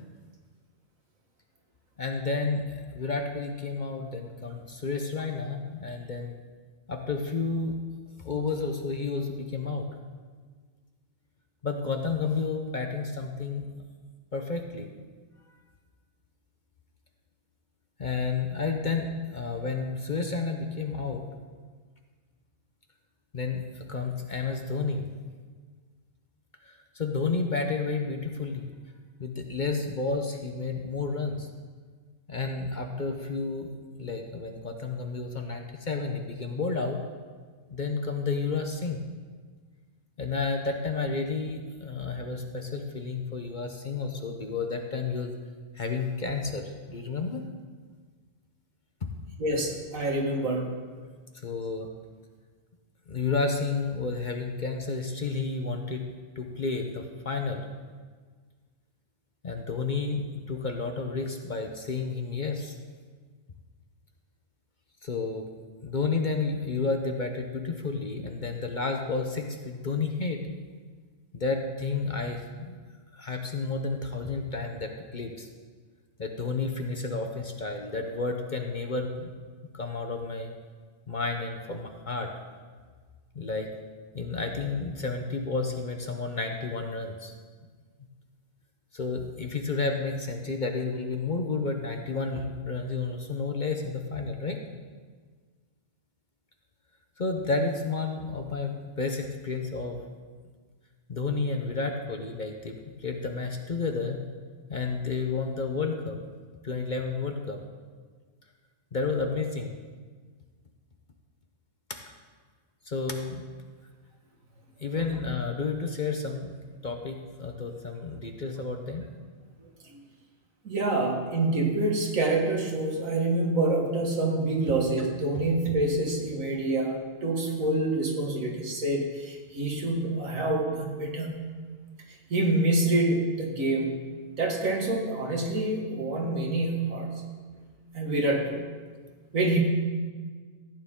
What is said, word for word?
And then Virat Kohli came out, then comes Suresh Raina, and then after a few overs also he also became out. But Gautam Gambhir was batting something perfectly. And I then uh, when Suresh Raina became out, then comes M S Dhoni. So Dhoni batted very beautifully. With less balls, he made more runs. And after a few, like when Gautam Gambhir was on ninety-seven, he became bowled out. Then come the Yuvraj Singh. And I, at that time, I really uh, have a special feeling for Yuvraj Singh also because that time he was having cancer. Do you remember? Yes, I remember. So Yuvraj Singh was having cancer. Still, he wanted to play the final. And Dhoni took a lot of risks by saying him yes. So Dhoni then Yuvraj they batted beautifully, and then the last ball six with Dhoni hit. That thing I have seen more than thousand times that clips. That Dhoni finishes off in style. That word can never come out of my mind and from my heart. Like in I think seventy balls he made someone ninety-one runs. So if he should have made century, that is will be more good. But ninety-one runs is also no less in the final, right? So that is one of my best experience of Dhoni and Virat Kohli. Like they played the match together and they won the World Cup, twenty eleven World Cup. That was amazing. So even uh, do you want to share some topics or some details about them? Yeah, in David's character shows, I remember after some big losses, Dhoni faces Imedia, took full responsibility, said he should have done better. He misread the game. That kind of honestly won many hearts. And Virat, when he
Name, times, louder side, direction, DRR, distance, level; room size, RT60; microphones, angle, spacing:
voice 1, 2.0-6.4 6.9-7.8 8.2-9.9 11.6-13.6 14.3-14.9 18.0-21.2 23.3-25.0 26.6-28.7 29.2-31.5 32.3-33.7 34.0-37.0 37.7-39.0 40.2-45.3 45.7-47.4 49.0-49.1 51.4-51.9 53.1-56.0 56.4-57.6 59.4-62.7 65.0-65.4 65.8-70.4 71.3-72.8 73.1-75.5 76.2-79.3 79.7-80.5 81.1-82.3 83.3-83.7 84.1-87.3 88.9-94.6 97.2-100.0 101.1-104.2 104.7-106.2 106.6-107.6 108.9-109.7 111.9-112.0 112.9-113.5 114.8-116.5 116.8-119.0, left 4 dB, 40° left, 3 dB, 0.8 m, -31 dB
voice 2, 49.4-50.7 119.9-120.0 120.6-131.4 132.3-134.0 134.4-137.2 137.9-138.6 139.3-139.6, right 2 dB, 80° right, 0 dB, 2.1 m, -27 dB
15.0 x 9.4 x 3.7 m, 1.5 s
omnidirectional pair, 1.4 m